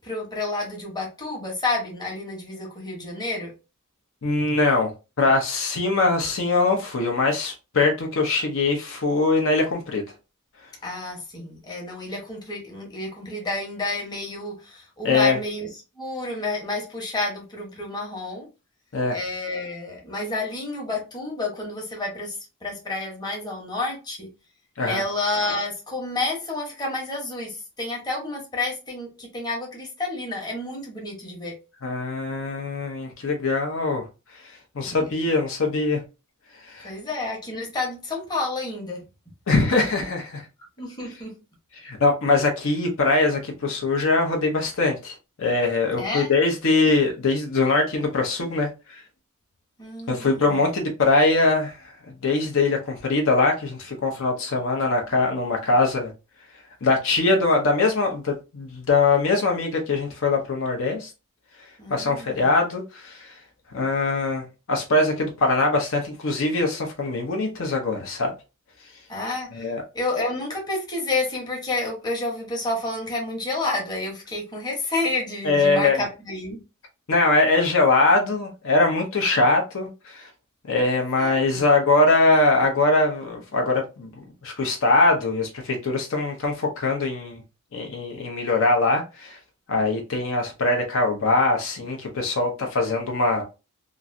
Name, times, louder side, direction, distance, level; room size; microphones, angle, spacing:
voice 1, 0.0-3.5 10.8-15.7 16.0-18.5 19.1-24.3 24.9-31.6 34.8-35.0 36.8-39.1 40.8-41.4 45.9-46.3 49.8-50.6 61.8-62.5 69.1-76.6 81.2-81.6, left 2 dB, 20° left, 0.9 m, -30 dB
voice 2, 4.2-4.9 5.2-10.0 15.0-15.4 18.9-19.2 24.8-25.0 31.8-34.0 34.4-36.0 36.6-36.9 39.5-40.4 41.8-49.0 50.1-51.8 52.2-56.1 56.8-61.1 61.9-63.3 63.7-68.3 69.5-69.8 75.4-75.9 77.1-80.3 80.6-87.4 87.7-89.4 89.7-93.4, left 3 dB, 60° left, 0.6 m, -22 dB
3.0 x 2.4 x 2.5 m
head